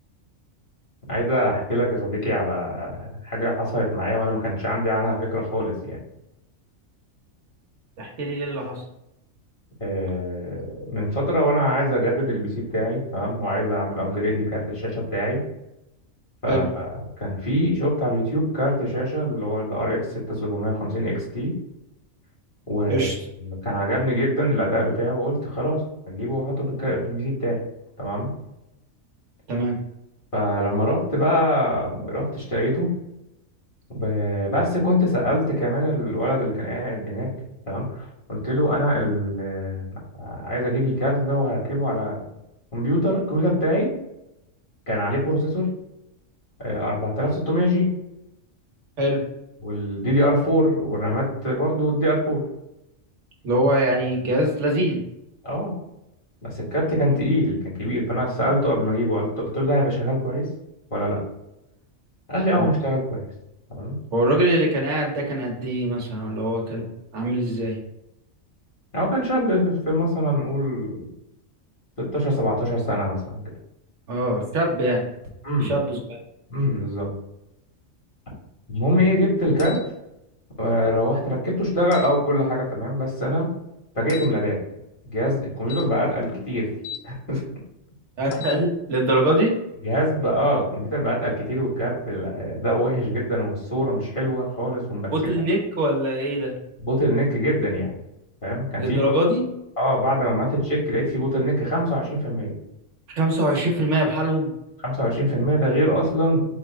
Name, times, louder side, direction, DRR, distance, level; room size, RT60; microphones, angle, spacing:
voice 1, 1.1-6.0 9.8-15.4 16.4-21.6 22.7-23.1 23.4-27.6 28.0-28.3 30.3-33.0 33.9-37.3 37.7-42.2 42.7-43.9 44.9-45.8 46.6-48.0 49.6-52.4 55.4-55.8 56.4-60.5 60.9-61.2 62.3-63.2 63.7-64.0 68.9-71.0 72.0-73.4 75.4-75.7 76.5-77.1 78.7-79.8 80.6-83.5 83.9-84.6 85.0-86.7 87.0-87.4 89.8-95.1 96.8-97.9 98.4-99.1 99.8-102.5 104.8-106.5, equal, 40° left, -4 dB, 1.7 m, -24 dB
voice 2, 8.0-8.8 16.5-16.7 22.9-23.1 29.5-29.8 49.0-49.2 53.4-55.0 62.6-62.7 64.1-66.9 67.1-67.8 74.1-75.0 75.6-76.2 88.2-89.5 95.1-96.5 98.8-99.4 103.1-104.5, right 1 dB, 65° right, -1 dB, 1.4 m, -23 dB
sound 1, 79.6-79.9 81.9-82.1 84.1-84.3 85.6-87.0 88.3-88.6, left 7 dB, 85° left, 1.0 m, -37 dB
3.3 x 2.9 x 4.5 m, 0.87 s
omnidirectional pair, 1.4 m